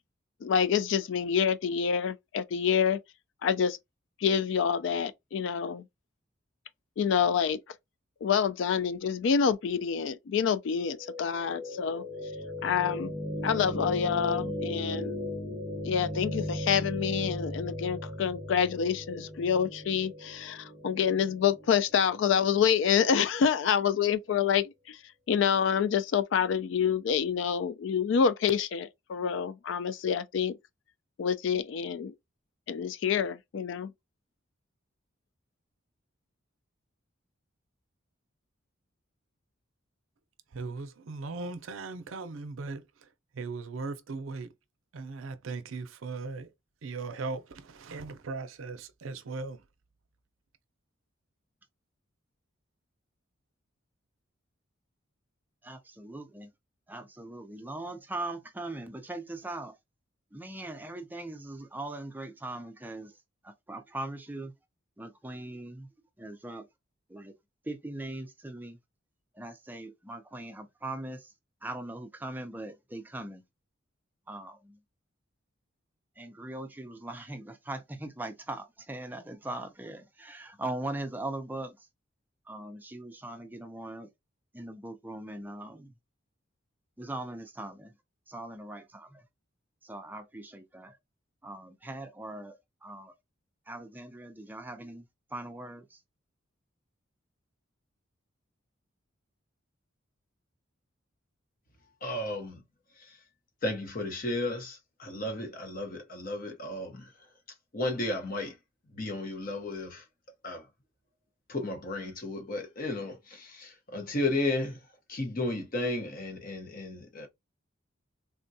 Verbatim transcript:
Like, it's just been year after year after year. I just give y'all that, you know, you know, like, well done, and just being obedient, being obedient to God. So, um, I love all y'all, and yeah, thank you for having me, and, and again, congratulations, Griotry, on getting this book pushed out, because I was waiting, I was waiting for, like, you know, and I'm just so proud of you that, you know, you, you were patient, for real, honestly, I think, with it, and, and it's here, you know. It was a long time coming, but it was worth the wait. And I thank you for your help in the process as well. Absolutely. Absolutely. Long time coming. But check this out. Man, everything is all in great time, because I, I promise you, my queen has dropped like fifty names to me. And I say, my queen, I promise, I don't know who coming, but they coming. Um, and Griotry was like, I think like top ten at the time period on one of his other books. Um, she was trying to get him on in the book room, and um, it's all in his timing. It's all in the right timing. So I appreciate that. Um, Pat or uh, Alexandria, did y'all have any final words? Um, thank you for the shares. I love it. I love it. I love it. Um, one day I might be on your level if I put my brain to it, but you know, until then, keep doing your thing, and and and uh,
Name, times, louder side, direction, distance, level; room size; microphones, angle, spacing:
voice 1, 0.4-3.0 3.4-3.8 4.2-5.8 7.0-7.6 8.2-12.0 12.6-13.1 13.4-15.1 15.8-25.0 25.3-30.6 31.2-32.1 32.7-33.9, left 7 dB, 65° left, 0.3 m, -27 dB
sound 1, 10.9-23.0, left 1 dB, 5° left, 0.9 m, -37 dB
voice 2, 40.5-42.8 43.3-44.5 44.9-46.5 46.8-49.6, right 3 dB, 80° right, 0.5 m, -38 dB
voice 3, 55.6-56.5 56.9-59.8 60.3-63.1 63.4-64.5 65.0-65.9 66.2-66.7 67.1-67.3 67.6-68.8 69.3-71.3 71.6-73.4 74.3-74.8 76.2-81.9 82.5-84.1 84.5-85.9 87.0-88.0 88.3-89.2 89.8-91.0 91.4-93.2 93.7-95.0 95.3-96.0, right 2 dB, 10° right, 0.4 m, -40 dB
voice 4, 102.0-102.6 103.6-107.1 107.7-108.5 108.9-110.0 110.4-110.7 111.5-114.8 115.1-117.3, left 2 dB, 45° left, 0.8 m, -33 dB
3.5 x 2.2 x 2.6 m
head